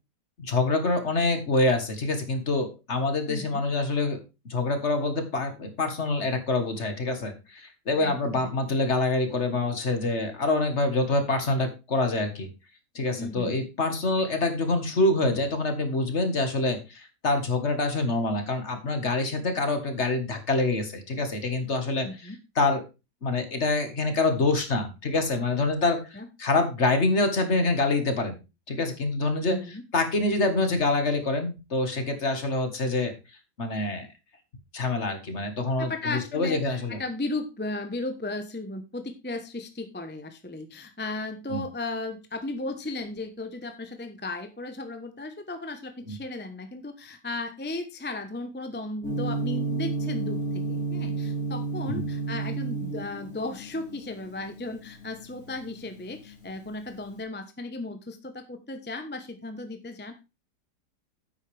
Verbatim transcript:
ঝগড়া করার অনেক ওয়ে আছে। ঠিক আছে? কিন্তু আমাদের হু, দেশের হু। মানুষ আসলে ঝগড়া করা বলতে পার পার্সোনাল অ্যাটাক করা বোঝায়। ঠিক আছে? দেখবেন আপনার একদম। বাপ-মা তুলে গালাগালি করে বা হচ্ছে যে আরো অনেকভাবে যতভাবে পার্সোনাল অ্যাটাক করা যায় আরকি। ঠিক আছে? হু, তো হু। এই পার্সোনাল অ্যাটাক যখন শুরু হয়ে যায় তখন আপনি বুঝবেন যে আসলে তার ঝগড়াটা আসলে নরমাল না। কারণ আপনার গাড়ির সাথে কারো একটা গাড়ির ধাক্কা লেগে গেছে। ঠিক আছে? এটা কিন্তু আসলে হু, হু। তার মানে এটা এখানে কারো দোষ না। ঠিক আছে? মানে ধরেন তার আচ্ছা। খারাপ ড্রাইভিং নিয়ে হচ্ছে আপনি এখানে গালি দিতে পারেন। ঠিক আছে? কিন্তু ধরেন যে হু, হু। তাকে নিয়ে যদি আপনি হচ্ছে গালাগালি করেন, তো সেক্ষেত্রে আসলে হচ্ছে যে মানে ঝামেলা আরকি। মানে তখন ব্যাপারটা বুঝতে হবে আসলে যে এখানে আসলে একটা বিরূপ আ বিরূপ আ সৃ প্রতিক্রিয়া সৃষ্টি করে আসলেই। আ তো হুম, আ আপনি বলছিলেন যে কেউ যদি আপনার সাথে গায়ে পড়ে ঝগড়া করতে আসে তখন আসলে আপনি হুম, ছেড়ে দেন না। কিন্তু আ এছাড়া ধরুন কোন দ্বন্দ্ব আপনি দেখছেন দূর থেকে, হ্যাঁ? তখন হুম, আ একজন আ দর্শক হিসেবে বা একজন আ শ্রোতা হিসেবে অ্যা কোন একটা দ্বন্দ্বের মাঝখানে কি মধ্যস্থতা করতে যান বা সিদ্ধান্ত দিতে যান?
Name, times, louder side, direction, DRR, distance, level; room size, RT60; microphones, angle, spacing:
voice 1, 0.4-4.2 4.5-12.5 13.0-22.3 22.6-22.8 23.2-28.3 28.7-29.6 29.9-33.1 33.6-34.1 34.7-37.0 41.5-41.6 46.1-46.2 51.9-52.0, left 2 dB, 45° left, 7 dB, 1.8 m, -26 dB
voice 2, 3.3-3.6 7.9-8.6 13.2-13.5 22.0-22.4 26.1-26.3 29.5-29.8 35.8-60.1, left 2 dB, 10° left, 8 dB, 0.8 m, -35 dB
Gong, 49.0-57.1, right 3 dB, 60° left, 3.7 m, -32 dB
9.9 x 8.3 x 3.4 m, 0.28 s
omnidirectional pair, 1.8 m